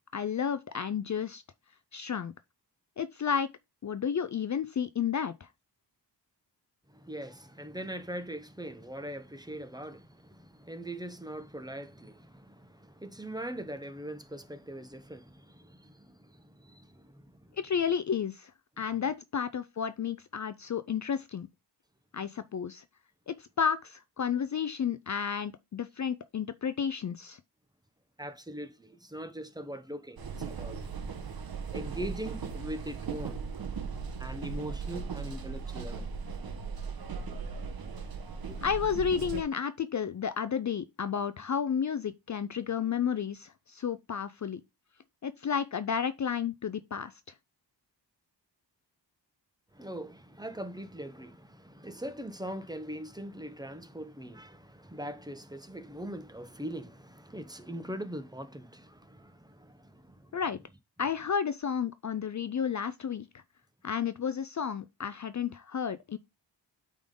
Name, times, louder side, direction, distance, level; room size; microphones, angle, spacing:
voice 1, 0.1-1.4 1.9-2.3 3.0-3.5 3.8-5.5 17.6-18.5 18.8-21.5 22.1-22.8 23.3-27.4 38.6-44.6 45.2-47.1 60.3-60.6 61.0-63.4 63.8-66.2, left 7 dB, 45° left, 0.5 m, -32 dB
voice 2, 6.9-17.5 18.8-18.9 28.2-30.8 31.7-33.4 34.1-36.1 38.5-38.6 49.7-60.4, right 1 dB, 10° right, 0.9 m, -41 dB
sound 1, 30.2-39.4, right 5 dB, 55° right, 1.2 m, -38 dB
8.5 x 3.8 x 3.8 m
wide cardioid pair, 95°, 43 cm